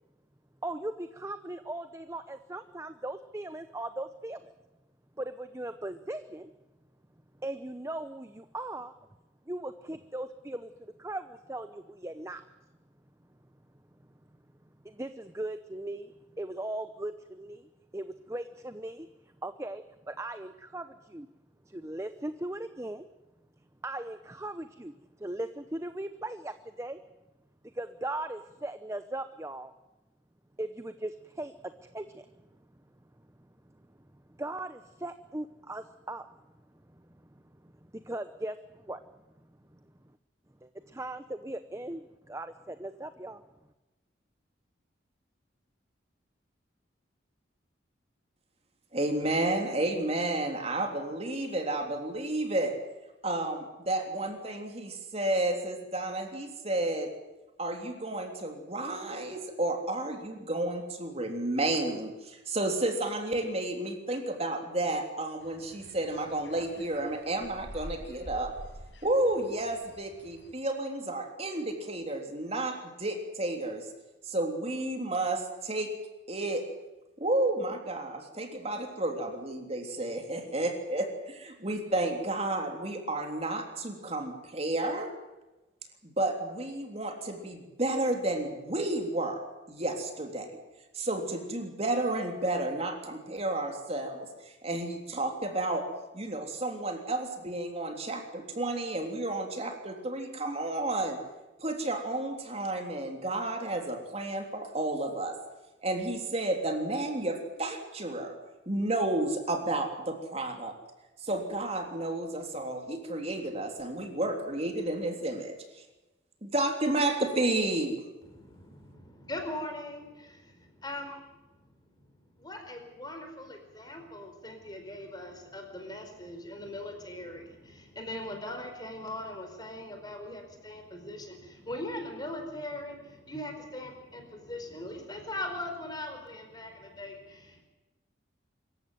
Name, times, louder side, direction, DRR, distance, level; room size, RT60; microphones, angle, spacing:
voice 1, 0.6-4.5 5.2-6.5 7.4-8.9 9.5-12.4 14.8-21.3 21.7-23.0 23.8-27.0 27.7-29.7 30.6-32.5 33.6-33.9 34.4-36.3 36.9-39.0 39.7-39.9 40.6-43.4, right 1 dB, 15° right, 10 dB, 0.8 m, -39 dB
voice 2, 48.9-52.7 53.2-57.1 57.6-68.5 69.0-73.9 74.3-75.9 76.3-76.6 77.2-85.1 86.0-90.5 90.9-95.8 96.1-101.2 101.6-105.4 105.8-108.4 108.7-110.7 111.2-115.8 116.4-118.0, right 2 dB, 30° right, 4 dB, 3.4 m, -31 dB
sound 1, 65.4-70.5, equal, 75° left, 5.3 m, -48 dB
voice 3, 118.3-121.2 122.0-122.1 122.4-137.6, left 1 dB, 20° left, 5 dB, 4.7 m, -40 dB
25.5 x 14.5 x 9.4 m, 1.1 s
head